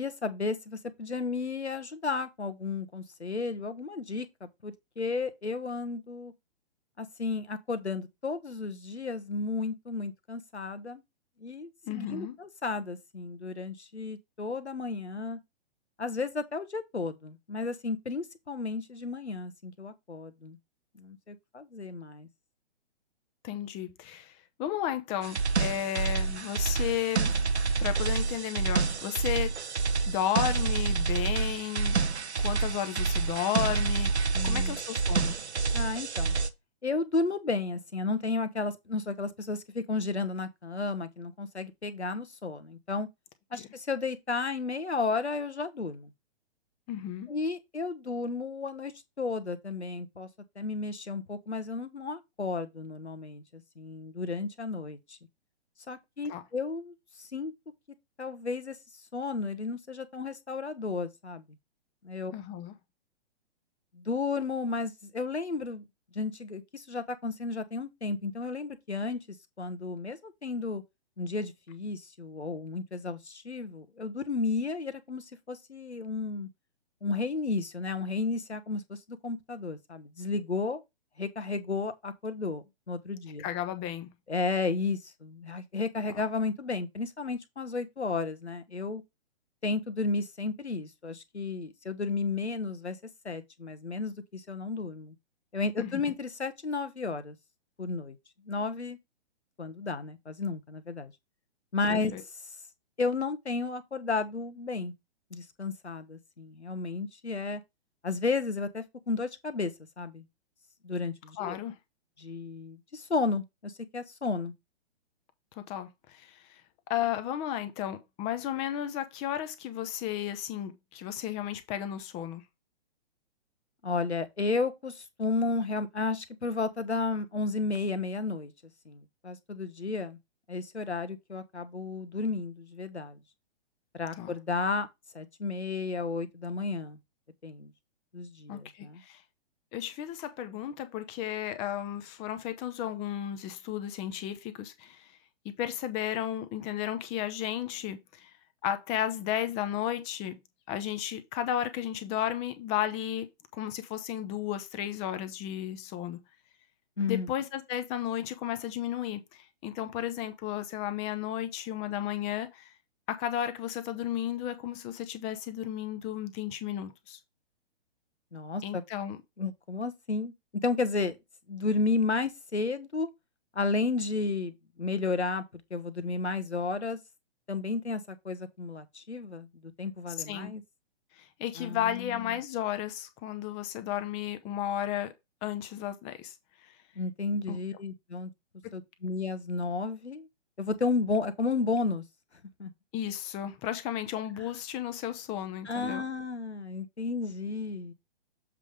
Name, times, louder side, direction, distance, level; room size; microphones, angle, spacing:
voice 1, 0.0-4.3 4.6-6.3 7.0-11.0 11.4-15.4 16.0-20.6 21.0-22.3 34.3-34.8 35.7-36.3 36.8-43.1 43.5-46.1 47.3-48.9 49.2-50.3 50.6-55.2 55.9-57.5 58.2-58.8 59.1-61.4 62.0-62.3 63.9-65.8 66.1-69.2 69.6-70.8 71.2-76.5 77.0-80.8 81.2-83.5 84.3-89.0 89.6-93.0 93.2-95.1 95.5-97.4 97.8-98.2 98.5-99.0 99.6-101.1 101.7-102.1 103.0-104.9 105.3-107.6 108.0-109.7 110.0-110.2 110.8-111.6 112.2-114.5 123.8-128.5 128.9-130.2 130.5-133.2 133.9-134.9 135.1-137.0 137.4-137.7 138.1-139.0 157.0-157.3 168.3-168.8 169.4-170.3 170.6-171.2 171.5-173.1 173.5-174.5 174.8-175.4 175.7-177.0 177.5-180.6 181.6-182.3 187.0-188.3 188.7-190.3 190.6-192.0 192.6-192.7 194.4-194.5 195.6-197.9, left 4 dB, 90° left, 1.2 m, -33 dB
voice 2, 11.8-12.4 23.4-24.3 24.6-27.3 27.8-29.5 30.1-32.0 32.4-35.4 43.5-43.6 46.9-47.3 56.3-56.4 62.3-62.7 83.4-84.1 95.8-96.0 101.9-102.2 111.4-111.7 115.6-116.6 116.9-122.4 134.2-134.4 138.5-139.2 139.7-145.1 145.4-148.3 148.6-150.3 150.7-153.3 153.5-156.2 157.1-162.7 163.1-167.2 168.6-169.2 180.3-180.5 181.2-185.1 185.4-186.3 187.5-187.6 192.9-196.0, left 11 dB, 20° left, 0.7 m, -33 dB
sound 1, 25.2-36.5, right 4 dB, 85° right, 0.9 m, -28 dB
7.5 x 3.5 x 5.0 m
figure-of-eight pair, 125°, 32 cm